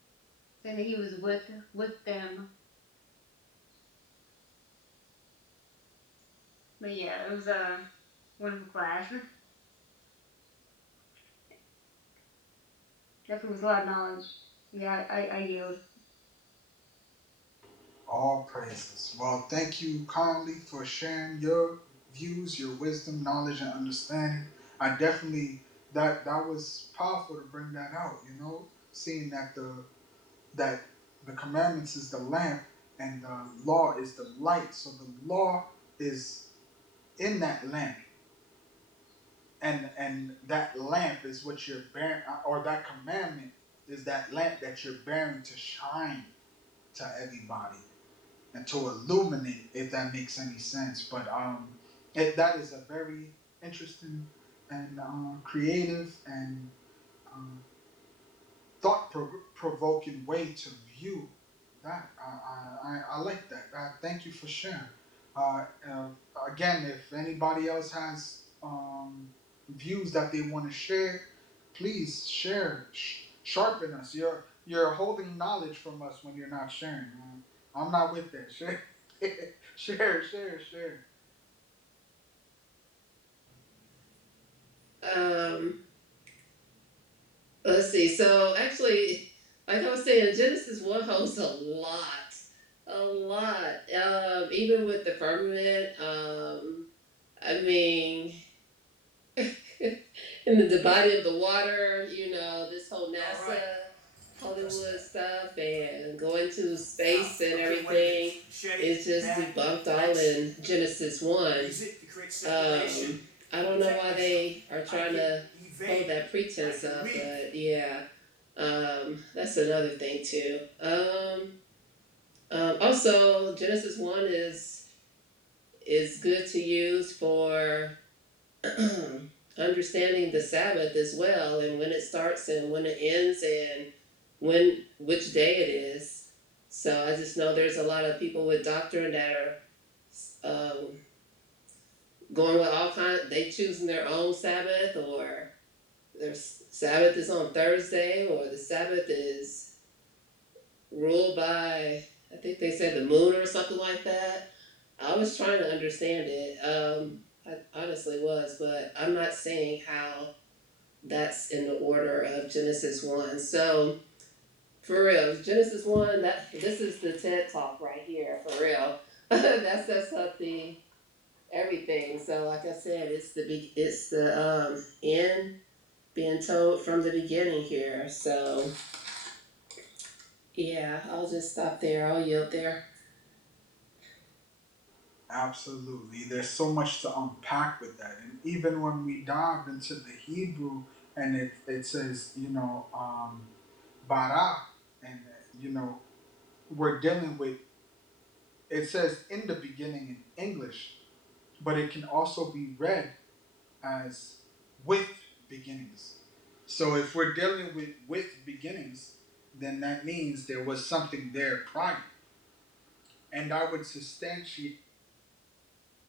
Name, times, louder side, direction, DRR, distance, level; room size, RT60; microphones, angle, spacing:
voice 1, 0.6-2.5 6.8-7.8 8.4-9.2 13.3-14.3 14.7-15.8, left 3 dB, 65° left, 0 dB, 0.7 m, -33 dB
voice 2, 18.1-21.7 22.1-25.6 25.9-28.6 28.9-29.8 30.5-30.8 31.2-32.6 33.0-35.6 36.0-36.4 37.2-37.9 39.6-43.5 43.9-46.3 46.9-47.9 48.5-53.3 53.6-54.2 54.7-56.7 57.3-57.6 58.8-61.3 61.8-64.9 65.3-68.3 68.6-69.3 69.7-71.2 71.7-73.2 73.4-74.4 74.7-77.4 77.7-78.8 79.2-81.0 185.3-193.5 193.9-194.6 195.0-196.0 196.7-197.5 198.7-200.9 201.6-203.1 203.8-204.3 204.8-205.1 205.4-206.1 206.7-209.1 209.5-212.0 213.3-214.7, equal, ahead, -3 dB, 0.8 m, -33 dB
voice 3, 85.0-85.7 87.6-89.2 89.7-92.2 92.9-96.8 97.4-98.4 99.4-103.9 104.4-108.3 108.8-111.7 112.4-113.2 113.5-115.4 115.9-118.0 118.6-121.5 122.5-124.7 125.9-127.9 128.6-129.3 129.6-133.8 134.4-136.0 136.7-139.5 140.4-141.0 142.3-145.5 146.1-149.5 150.9-152.0 152.4-154.4 155.0-157.2 157.5-160.3 161.0-163.9 164.8-168.9 169.3-170.7 171.5-175.5 176.2-179.3 180.6-182.8, right 1 dB, 35° right, -1 dB, 0.7 m, -28 dB
sound 1, 103.2-105.1 105.7-105.8 106.3-106.4 106.7-110.4 111.5-113.2 113.5-114.5 114.9-116.3 116.6-117.6, right 2 dB, 85° right, 0.8 m, -39 dB
3.3 x 2.1 x 2.5 m, 0.36 s
head